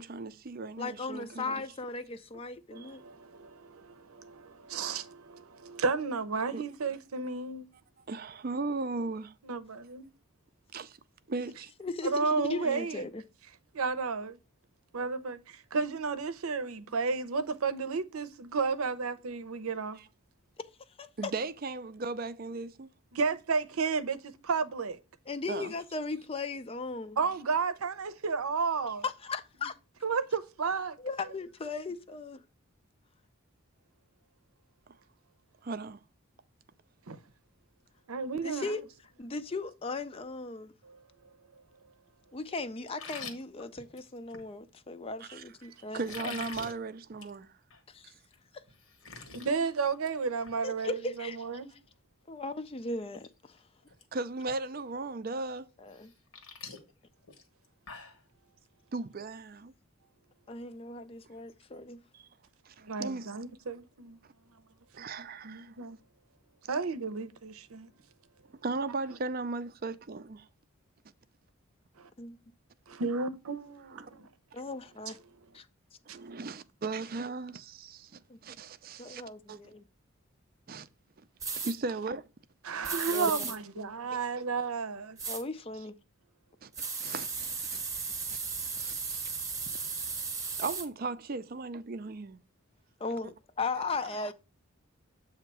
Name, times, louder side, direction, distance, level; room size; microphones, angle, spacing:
voice 1, 0.0-1.6 2.8-2.9 6.5-6.6 8.1-9.3 10.7-11.0 11.3-11.7 21.2-22.9 25.5-25.7 35.6-36.0 45.3-45.4 45.9-47.5 54.1-55.7 58.9-59.7 62.1-62.2 62.7-63.3 64.9-65.7 68.6-70.4 73.9-74.1 76.1-78.1 78.4-79.2 79.5-79.7 80.7-80.9 81.6-82.2 82.8-83.0 86.6-86.7 87.0-87.8 88.6-89.3 90.6-92.4, right 3 dB, 45° right, 0.4 m, -37 dB
voice 2, 0.8-3.0 11.8-12.2 12.5-13.2 21.0-21.3 25.3-27.2 29.0-29.8 31.0-32.4 38.4-38.8 39.2-40.7 42.3-46.5 47.9-48.0 48.5-48.6 50.6-51.4 52.3-53.6 55.8-56.1 60.5-62.0 72.2-72.4 74.5-75.2 75.5-75.7 78.3-78.4 79.0-79.8 83.1-83.4 83.8-83.9 85.3-86.0 93.0-94.3, left 3 dB, 25° left, 0.4 m, -37 dB
voice 3, 2.7-7.7 9.4-10.1 12.0-13.0 13.7-14.4 14.9-20.0 23.1-25.0 27.2-29.0 30.0-31.0 37.1-37.2 38.1-38.7 40.8-41.0 49.3-51.7 62.8-64.2 65.0-66.0 66.7-67.9 72.0-72.1 72.9-74.3 76.1-76.2 82.6-85.2, right 4 dB, 90° right, 0.7 m, -32 dB
sound 1, 42.9-44.5 46.0-46.7 47.1-47.4 47.7-47.8 48.3-48.4 48.7-49.5 49.8-50.2 50.5-50.6 52.4-52.5 53.0-53.3 53.6-54.0 54.5-54.6 55.9-58.2, left 5 dB, 75° left, 1.4 m, -45 dB
sound 2, 81.4-81.7 82.8-83.6 85.2-85.4 86.7-90.9, right 5 dB, 15° right, 0.8 m, -35 dB
7.8 x 2.9 x 5.9 m
head